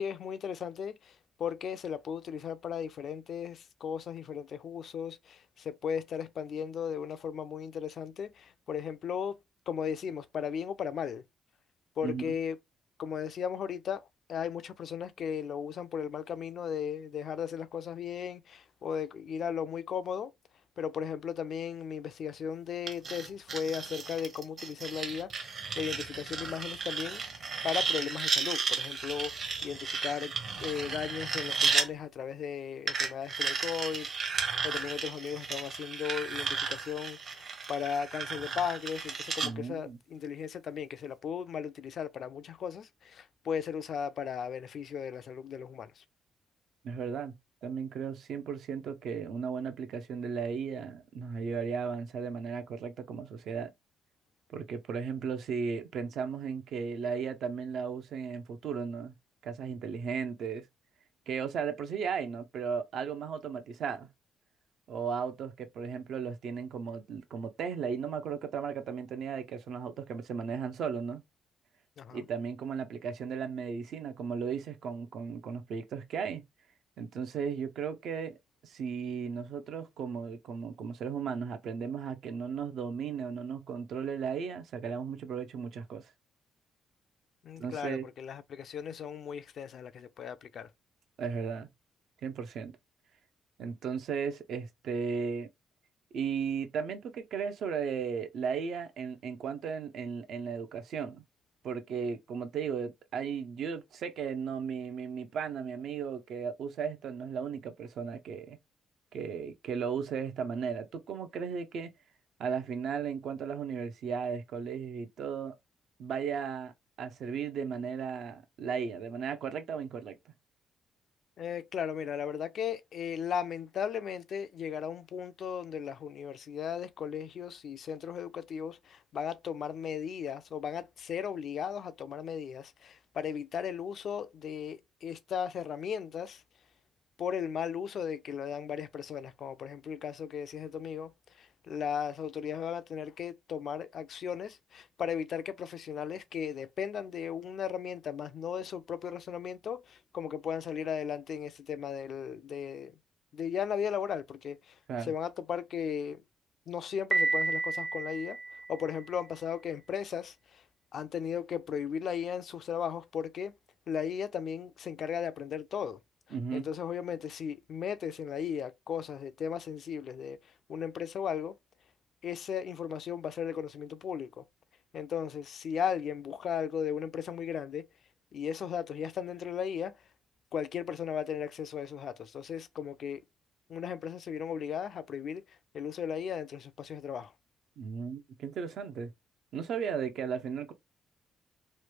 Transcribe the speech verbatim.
Sí, es muy interesante porque se la puede utilizar para diferentes cosas, diferentes usos, se puede estar expandiendo de una forma muy interesante, por ejemplo, como decimos, para bien o para mal, Ujú. porque como decíamos ahorita, hay muchas personas que lo usan por el mal camino de dejar de hacer las cosas bien o de ir a lo muy cómodo, pero por ejemplo también mi investigación de tesis fue acerca de cómo utilizar la I A de identificación de imágenes también para problemas de salud, por ejemplo, identificar eh, daños en los pulmones a través de enfermedades como el COVID, o también otros amigos estaban haciendo identificación para cáncer de páncreas, entonces como que esa Mm. inteligencia también, que se la pudo mal utilizar para muchas cosas, puede ser usada para beneficio de la salud de los humanos. Es verdad, también creo cien por ciento que una buena aplicación de la I A nos ayudaría a avanzar de manera correcta como sociedad. Porque, por ejemplo, si pensamos en que la I A también la usen en futuro, ¿no? Casas inteligentes, que, o sea, de por sí ya hay, ¿no? Pero algo más automatizado. O autos que, por ejemplo, los tienen como, como Tesla. Y no me acuerdo qué otra marca también tenía de que son los autos que se manejan solos, ¿no? Y Ajá. también como en la aplicación de la medicina, como lo dices con, con, con los proyectos que hay. Entonces yo creo que si nosotros como, como, como seres humanos aprendemos a que no nos domine o no nos controle la I A, sacaremos mucho provecho en muchas cosas. Mm, claro, Entonces, porque las aplicaciones son muy extensas las que se puede aplicar. es verdad, cien por ciento. Entonces, este, y también tú qué crees sobre la I A en, en cuanto en, en, en la educación, porque como te digo, hay, yo sé que no, mi, mi, mi pana, mi amigo que usa esto no es la única persona que, que, que lo use de esta manera. ¿Tú cómo crees de que a la final, en cuanto a las universidades, colegios y todo, vaya a servir de manera la I A, de manera correcta o incorrecta? Eh, claro, mira, la verdad que eh, lamentablemente llegará un punto donde las universidades, colegios y centros educativos van a tomar medidas o van a ser obligados a tomar medidas para evitar el uso de estas herramientas por el mal uso de que lo dan varias personas, como por ejemplo el caso que decías de tu amigo, las autoridades van a tener que tomar acciones para evitar que profesionales que dependan de una herramienta más no de su propio razonamiento, como que puedan salir adelante en este tema del, de, de ya en la vida laboral, porque se Claro. van a topar que no siempre se pueden hacer las cosas con la I A, o por ejemplo han pasado que empresas han tenido que prohibir la I A en sus trabajos porque la I A también se encarga de aprender todo. Ujú. Entonces, obviamente, si metes en la I A cosas de temas sensibles de una empresa o algo, esa información va a ser de conocimiento público. Entonces, si alguien busca algo de una empresa muy grande y esos datos ya están dentro de la I A, cualquier persona va a tener acceso a esos datos. Entonces, como que unas empresas se vieron obligadas a prohibir el uso de la I A dentro de sus espacios de trabajo. Mm, qué interesante. No sabía de que a la final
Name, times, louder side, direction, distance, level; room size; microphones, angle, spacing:
voice 1, 0.0-9.4 9.7-11.2 12.0-12.6 13.0-20.3 20.8-25.3 25.8-27.2 27.6-30.3 30.6-34.1 34.4-46.0 72.0-72.2 87.4-90.7 121.4-136.4 137.2-141.1 141.4-152.9 153.3-156.2 156.7-158.4 158.7-160.6 160.9-163.5 163.9-166.0 166.5-170.4 170.7-171.6 172.2-174.4 174.9-177.9 178.3-180.0 180.5-183.2 183.7-185.4 185.7-187.3, left 8 dB, 60° left, 0.4 m, -36 dB
voice 2, 12.0-12.3 39.4-40.0 46.8-47.4 47.6-53.7 54.5-59.2 59.4-60.7 61.3-64.1 64.9-71.2 72.1-76.4 77.0-78.4 78.6-86.1 87.6-88.1 91.2-91.7 92.2-92.8 93.6-95.5 96.1-101.2 101.6-108.6 109.1-111.9 112.4-115.5 116.0-116.7 117.0-120.2 154.9-155.1 166.3-166.7 187.8-189.1 189.5-190.7, right 6 dB, 70° right, 0.6 m, -35 dB
sound 1, 22.9-31.9 32.9-39.5, right 5 dB, 50° right, 0.9 m, -33 dB
Piano, 157.1-159.1, right 3 dB, 30° right, 0.5 m, -31 dB
3.1 x 2.2 x 3.1 m
cardioid pair, 90°, 0 cm